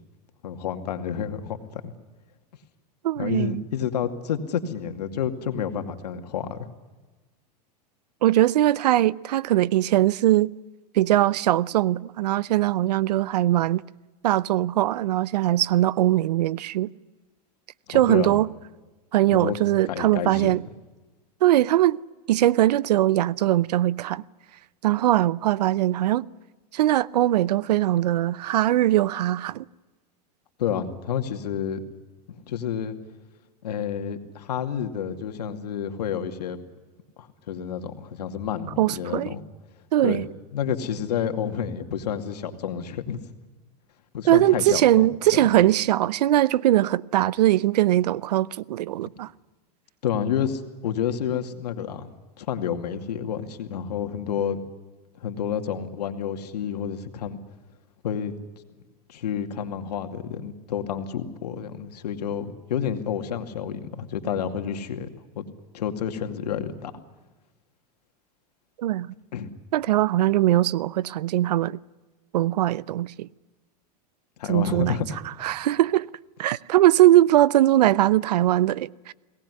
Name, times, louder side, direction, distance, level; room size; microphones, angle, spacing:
voice 1, 0.4-1.9 3.2-6.7 17.9-18.4 19.3-19.6 19.8-20.5 30.6-31.8 32.3-33.0 33.6-36.6 37.2-39.4 40.0-40.3 40.5-43.2 44.1-45.1 50.0-52.1 52.4-54.6 55.2-57.4 58.0-58.3 59.1-65.1 65.4-66.9 69.3-69.5 74.4-75.1, left 8 dB, 85° left, 2.4 m, -29 dB
voice 2, 3.0-3.6 8.2-10.5 10.9-13.8 14.2-16.9 17.9-18.5 19.1-20.6 21.4-22.0 22.3-24.2 24.8-26.3 26.7-29.6 38.8-39.3 39.9-40.3 44.2-49.3 68.8-69.1 69.7-71.8 72.3-73.3 74.5-75.0 75.4-76.1 76.4-79.1, right 14 dB, 85° right, 0.7 m, -21 dB
22.5 x 18.5 x 9.7 m
hypercardioid pair, 115°, 20 cm